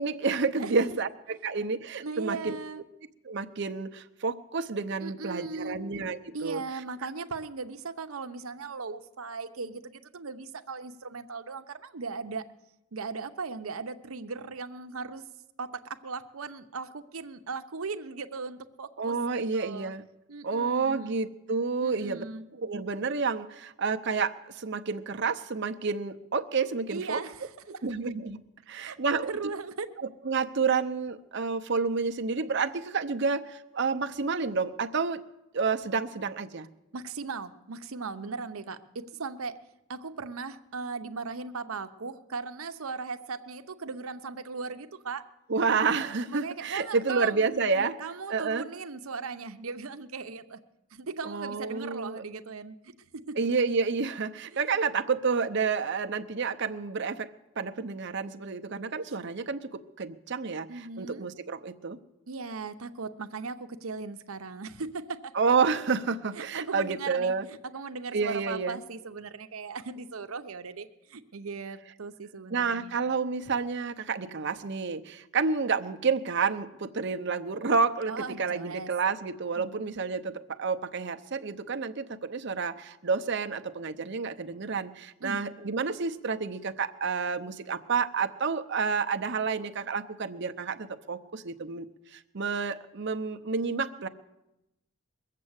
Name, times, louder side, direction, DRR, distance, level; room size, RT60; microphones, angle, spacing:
voice 1, 0.0-2.6 3.2-6.6 19.0-20.0 20.4-22.2 22.6-27.2 27.8-28.4 28.7-29.3 30.2-35.2 35.5-36.7 45.5-47.9 48.3-48.6 51.2-52.2 53.4-57.3 57.6-62.0 65.3-67.5 68.1-68.8 72.5-94.1, right 5 dB, 55° right, 7 dB, 0.7 m, -29 dB
voice 2, 2.0-2.8 5.0-5.8 6.3-12.4 12.9-15.2 15.6-19.9 20.3-21.2 21.8-22.5 26.9-27.8 28.8-29.9 36.9-39.6 39.9-45.2 45.8-45.9 46.3-50.6 50.9-53.4 54.5-54.6 60.7-61.3 62.3-65.3 66.3-73.0 78.1-78.9 79.6-79.8 85.2-85.4, right 4 dB, 85° right, 9 dB, 0.8 m, -38 dB
21.5 x 7.6 x 8.0 m, 0.92 s
head